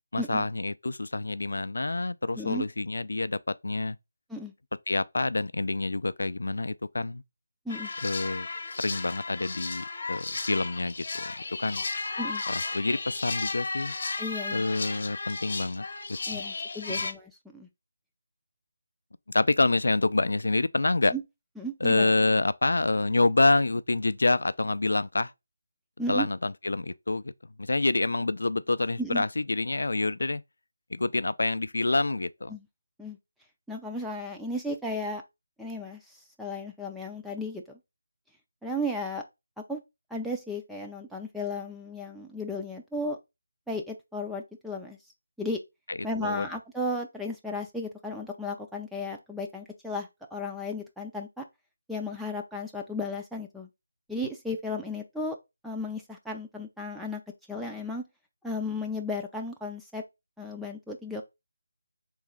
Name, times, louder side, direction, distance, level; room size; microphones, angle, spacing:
voice 1, 0.1-4.0 4.9-7.2 8.0-8.5 8.8-11.3 11.6-11.8 12.5-13.9 14.5-15.9 16.3-16.4 16.9-17.0 19.3-21.1 21.8-25.3 26.1-27.3 27.6-30.4 30.9-32.5 46.2-46.5, left 2 dB, 70° left, 0.3 m, -27 dB
voice 2, 2.3-2.7 4.3-4.5 7.7-7.9 12.2-12.4 14.2-14.7 16.3-17.7 21.1-21.2 21.6-22.1 26.0-26.3 29.0-29.2 32.5-32.6 33.0-33.2 33.7-35.2 35.6-37.6 38.6-39.2 39.6-39.8 40.1-43.2 43.7-45.0 45.4-45.6 46.0-51.4 51.9-53.7 54.1-55.4 55.6-57.2 57.5-58.1 58.4-60.0 60.4-61.2, left 1 dB, ahead, 0.4 m, -34 dB
sound 1, 7.7-17.1, left 3 dB, 50° left, 0.9 m, -34 dB
3.6 x 3.1 x 3.6 m
figure-of-eight pair, 160°, 0 cm